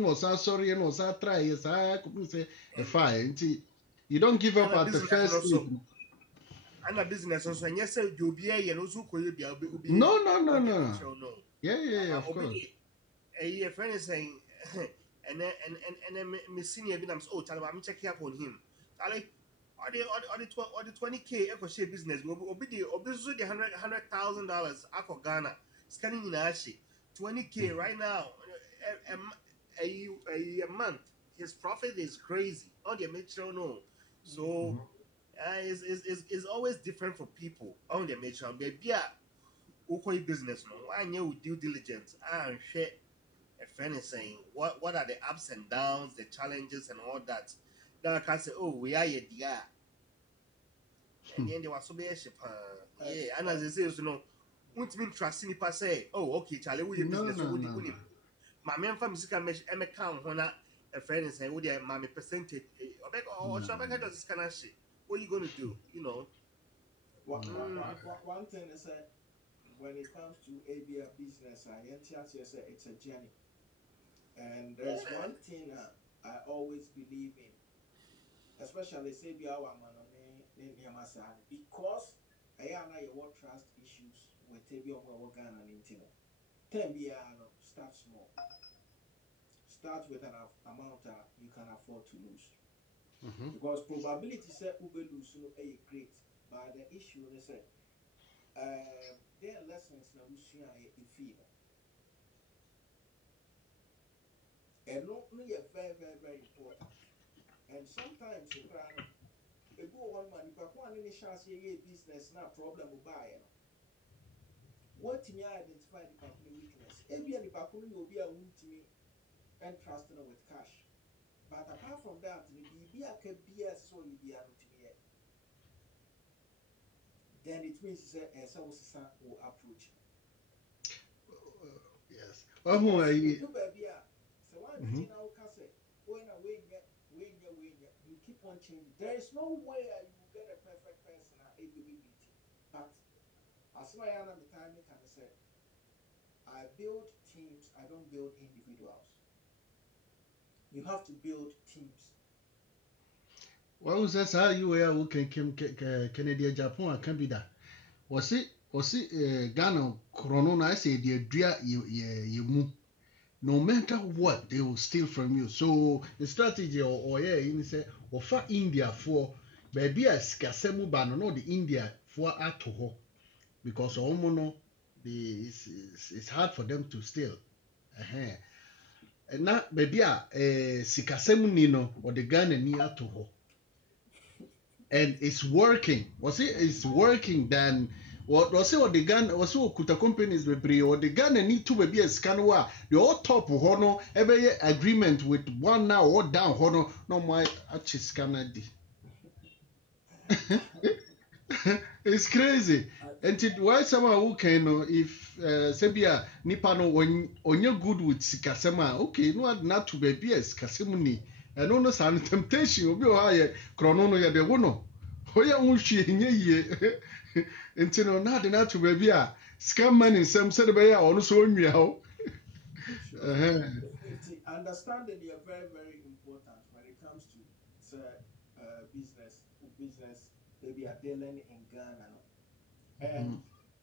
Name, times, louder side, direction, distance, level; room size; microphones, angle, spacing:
voice 1, 0.0-3.6 4.1-4.9 5.1-5.6 6.5-6.6 9.9-11.0 11.6-12.5 34.6-34.8 51.4-51.5 57.0-57.8 63.5-63.7 88.4-88.5 93.2-93.5 130.8-131.0 131.6-131.7 132.1-132.4 132.7-133.3 134.8-135.0 153.8-157.8 158.1-158.4 158.7-162.7 163.4-169.3 169.7-171.9 172.2-172.9 173.6-174.5 175.0-177.4 178.0-178.4 179.3-183.2 184.9-198.7 200.3-200.9 201.5-214.8 215.3-221.9 222.2-222.4 222.7-223.8, left 4 dB, 60° left, 0.5 m, -27 dB
voice 2, 4.6-5.6 6.8-10.1 10.5-11.4 11.9-12.7 13.3-14.9 15.2-18.6 19.0-19.2 19.8-25.5 26.0-26.7 27.2-29.4 29.7-31.0 31.4-33.8 34.3-34.7 35.3-39.1 39.9-42.9 43.8-47.4 47.8-49.7 51.3-54.2 54.7-58.0 58.4-60.5 60.9-64.7 65.1-66.3 67.5-67.9 74.9-75.3, right 3 dB, 20° right, 0.4 m, -37 dB
voice 3, 34.2-34.6 53.0-53.2 53.4-53.6 54.7-54.8 67.1-69.0 69.6-73.3 74.4-75.9 76.2-77.5 78.6-82.1 82.6-86.1 86.7-88.3 89.8-92.5 93.5-96.1 96.5-97.6 98.6-101.4 104.9-106.9 107.7-109.0 109.8-113.5 115.0-118.8 119.6-120.8 121.5-124.9 127.4-129.9 132.7-134.0 134.5-135.7 136.1-136.8 137.1-142.1 142.7-142.9 143.7-145.3 146.5-149.0 150.7-152.1 184.2-184.5 199.0-199.2 200.1-200.8 203.0-203.1 215.7-215.8 223.0-223.3 223.8-227.4 227.8-228.2 228.6-230.3 230.6-232.2 233.0-233.4, left 2 dB, 35° left, 2.1 m, -47 dB
7.6 x 2.8 x 4.8 m
head